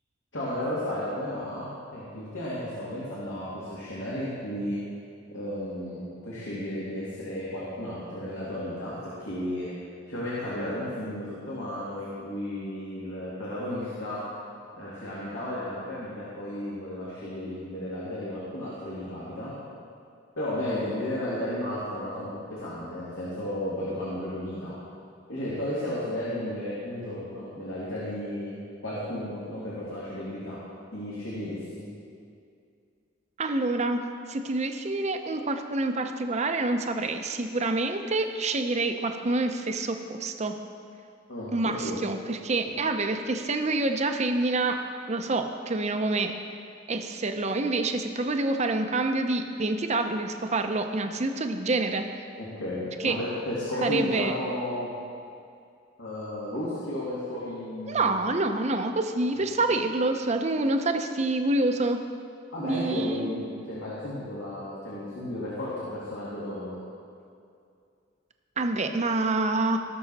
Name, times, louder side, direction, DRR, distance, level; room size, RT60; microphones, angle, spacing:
voice 1, 0.3-4.8 5.3-9.7 10.1-14.2 14.7-19.5 20.4-24.8 25.3-28.5 28.8-30.6 30.9-31.8 41.3-42.0 42.6-42.7 52.4-54.9 56.0-58.2 59.3-59.7 62.5-66.8, left 1 dB, 80° left, -8 dB, 2.3 m, -33 dB
voice 2, 33.4-34.0 34.3-40.6 41.5-44.8 45.1-46.3 46.9-52.1 53.0-53.2 53.8-54.3 57.9-62.0 62.6-63.3 68.6-69.8, right 2 dB, 35° right, 6 dB, 0.7 m, -27 dB
18.0 x 6.3 x 4.1 m, 2.4 s
head